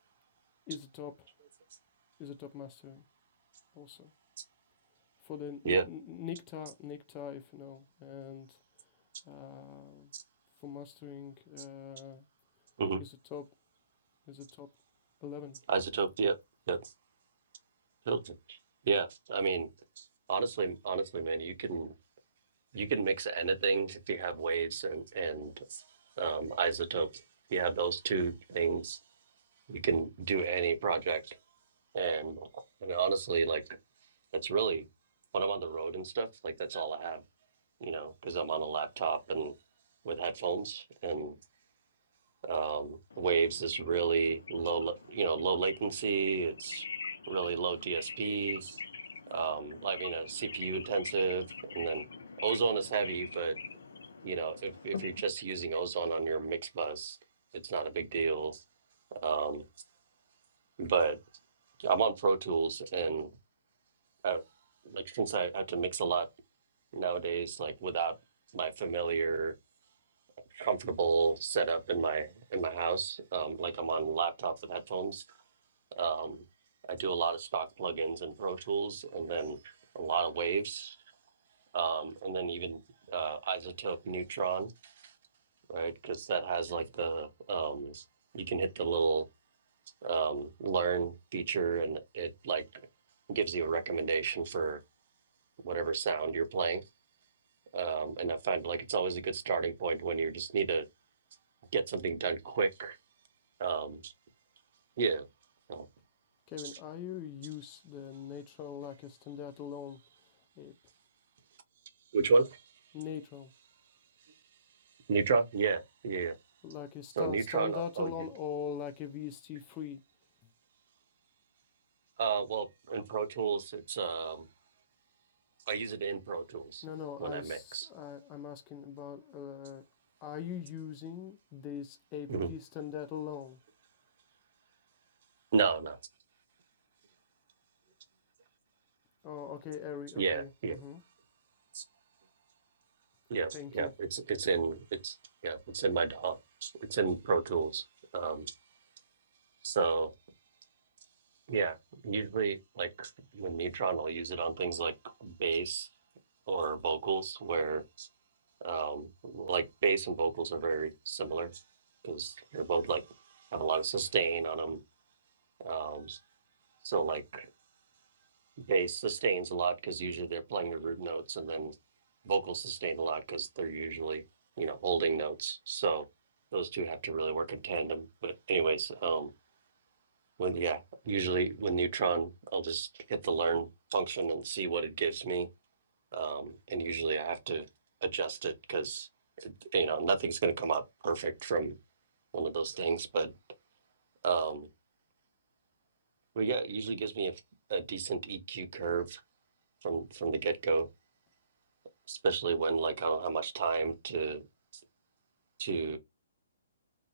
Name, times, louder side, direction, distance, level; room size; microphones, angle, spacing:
voice 1, 0.7-1.3 2.2-3.0 3.7-4.1 5.2-8.6 9.3-10.1 10.6-12.2 13.0-13.5 14.3-14.7 15.2-15.6 106.5-110.0 110.6-110.7 112.9-113.5 116.6-120.0 126.8-129.8 130.2-133.6 139.2-141.0 143.5-143.9, left 8 dB, 20° left, 0.3 m, -42 dB
voice 2, 15.7-16.3 16.7-16.8 18.1-18.6 18.8-19.7 20.0-21.9 22.7-25.8 26.2-27.1 27.5-29.0 29.7-31.4 31.9-32.5 32.8-33.6 34.3-34.9 35.3-37.2 37.8-39.5 40.0-41.3 42.5-46.8 47.3-48.7 49.3-51.4 51.7-52.0 52.4-53.6 54.2-57.2 57.6-58.6 59.2-59.6 60.8-61.2 61.8-63.3 64.2-64.4 64.8-66.3 66.9-68.1 68.5-69.5 70.5-75.2 76.0-76.4 76.9-79.6 79.9-81.0 81.7-82.8 83.1-84.9 85.7-88.0 88.3-89.3 90.0-92.6 93.3-94.8 95.6-96.8 97.7-100.9 101.7-103.0 103.6-104.1 105.0-105.3 105.7-105.9 106.6-106.7 112.1-112.6 115.1-116.3 117.2-118.1 122.2-124.5 125.7-126.8 127.2-127.9 132.3-132.5 135.5-135.9 140.2-140.8 141.7-141.8 143.3-145.2 145.4-147.8 148.1-148.5 149.6-150.1 151.5-151.8 152.0-154.9 155.2-155.9 156.5-158.1 158.6-161.6 162.0-163.0 163.5-164.8 165.6-166.2 166.8-167.5 168.7-171.7 172.2-174.2 174.6-176.0 176.5-179.3 180.4-185.5 186.1-187.7 188.0-189.1 189.4-191.8 192.3-193.3 194.2-194.7 196.4-197.4 197.7-199.2 199.8-200.9 202.1-204.4 205.6-206.0, right 5 dB, 40° right, 0.8 m, -32 dB
voice 3, 43.7-44.3 44.6-44.7 45.2-45.3 45.6-45.8 46.3-47.7 48.0-55.2, left 5 dB, 85° left, 0.9 m, -44 dB
2.7 x 2.5 x 4.0 m
hypercardioid pair, 170°, 0 cm